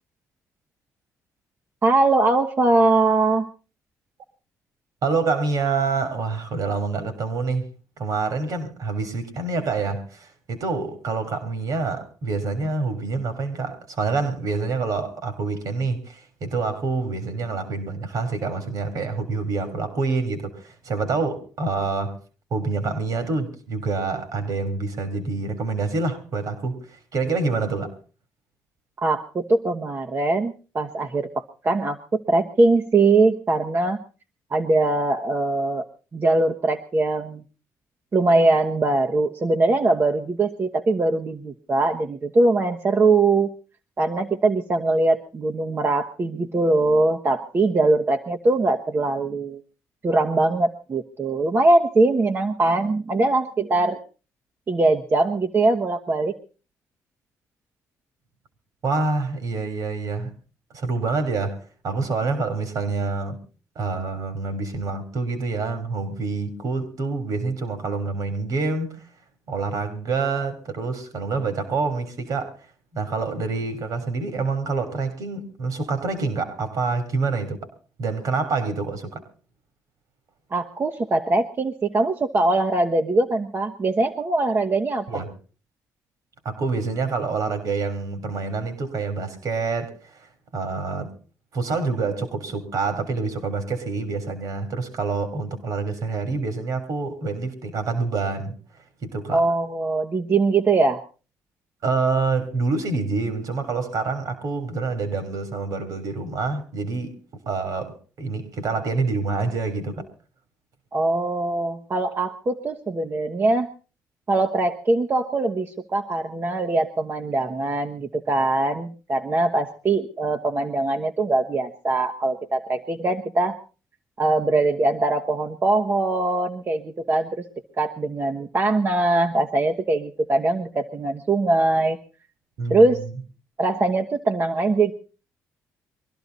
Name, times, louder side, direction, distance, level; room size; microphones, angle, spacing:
voice 1, 1.8-3.5 29.0-34.0 34.5-35.9 36.1-37.4 38.1-43.5 44.0-49.6 50.0-54.0 54.7-56.4 80.5-85.2 99.3-101.0 110.9-113.7 114.3-123.6 124.2-127.4 127.8-132.0 132.7-133.0 133.6-134.9, right 2 dB, 40° right, 1.3 m, -22 dB
voice 2, 5.0-7.7 8.0-22.2 22.5-28.0 58.8-60.3 60.7-61.6 61.8-63.4 63.8-69.0 69.5-72.5 72.9-77.6 78.0-79.2 85.1-85.3 86.5-91.1 91.5-98.6 99.0-99.4 101.8-107.2 107.5-110.0 132.6-133.1, right 4 dB, 65° right, 3.5 m, -27 dB
23.5 x 12.0 x 4.1 m
supercardioid pair, 70°, 6 cm